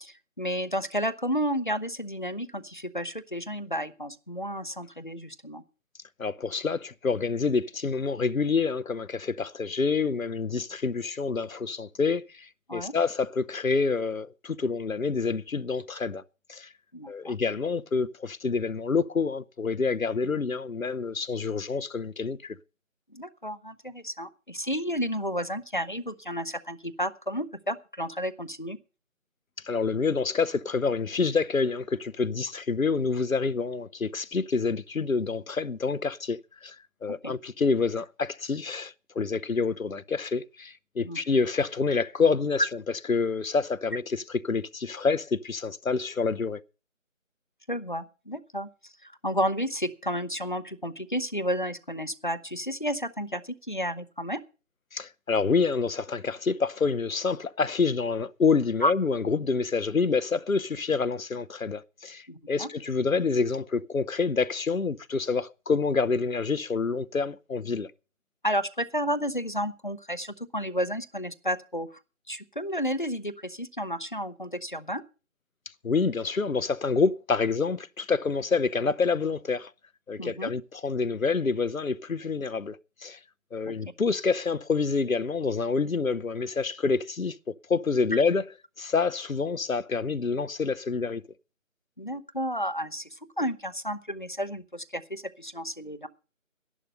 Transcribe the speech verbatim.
Mais dans ce cas-là, comment garder cette dynamique quand il fait pas chaud et que les gens ils, bah, ils pensent moins à s'entraider justement? Alors pour cela, tu peux organiser des petits moments réguliers, hein, comme un café partagé ou même une distribution d'infos santé. Et Ouais, ça, ça peut créer euh, tout au long de l'année des habitudes d'entraide. Euh, d'accord. Également, on peut profiter d'événements locaux, hein, pour aider à garder le lien, même sans urgence comme une canicule. D'accord, intéressant. Et s'il y a des nouveaux voisins qui arrivent ou qu'il y en a certains qui partent, comment on peut faire pour que l'entraide elle continue? Alors le mieux dans ce cas, c'est de prévoir une fiche d'accueil, hein, que tu peux distribuer aux nouveaux arrivants, qui explique les habitudes d'entraide dans le quartier. Euh, OK. Impliquer les voisins actifs pour les accueillir autour d'un café, et Mmh. puis euh, faire tourner la coordination, parce que ça, ça permet que l'esprit collectif reste et puis s'installe sur la durée. Je vois, d'accord. En grande ville, c'est quand même sûrement plus compliqué si les voisins ils se connaissent pas. Tu sais s'il y a certains quartiers qui y arrivent quand même? Alors oui, hein, dans certains quartiers, parfois une simple affiche dans un hall d'immeuble ou un groupe de messagerie, ben, ça peut suffire à lancer l'entraide. Est-ce que D'accord. tu voudrais des exemples concrets d'actions ou plutôt savoir comment garder l'énergie sur le long terme en ville? Alors, je préfère avoir des exemples concrets, surtout quand les voisins ils se connaissent pas trop. Tu peux me donner des idées précises qui ont marché en contexte urbain? Oui, bien sûr. Dans certains groupes, par exemple, tout a commencé avec un appel à volontaires, euh, qui a Mhm. permis de prendre des nouvelles des voisins les plus vulnérables. Euh, une OK. pause café improvisée également dans un hall d'immeuble ou un message collectif pour proposer de l'aide, ça, souvent, ça a permis de lancer la solidarité. D'accord. Ah, c'est fou quand même qu'un simple message ou une pause café, ça puisse lancer l'élan.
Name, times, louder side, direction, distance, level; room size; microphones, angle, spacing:
voice 1, 0.0-5.6 12.7-12.9 16.9-17.4 23.1-28.8 37.1-37.3 41.0-41.2 47.7-48.7 49.0-54.4 58.8-58.9 62.3-62.7 68.4-72.0 72.3-75.0 80.2-80.5 83.7-83.8 92.0-96.1, equal, 40° left, 0.7 m, -32 dB
voice 2, 6.2-16.2 16.5-16.7 17.1-22.6 29.6-36.8 37.0-42.7 43.1-46.6 54.9-67.9 75.8-79.7 80.1-83.2 83.5-87.4 87.7-88.4 88.8-91.2, left 4 dB, 80° left, 0.8 m, -27 dB
12.0 x 11.0 x 5.5 m
figure-of-eight pair, 165°, 40 cm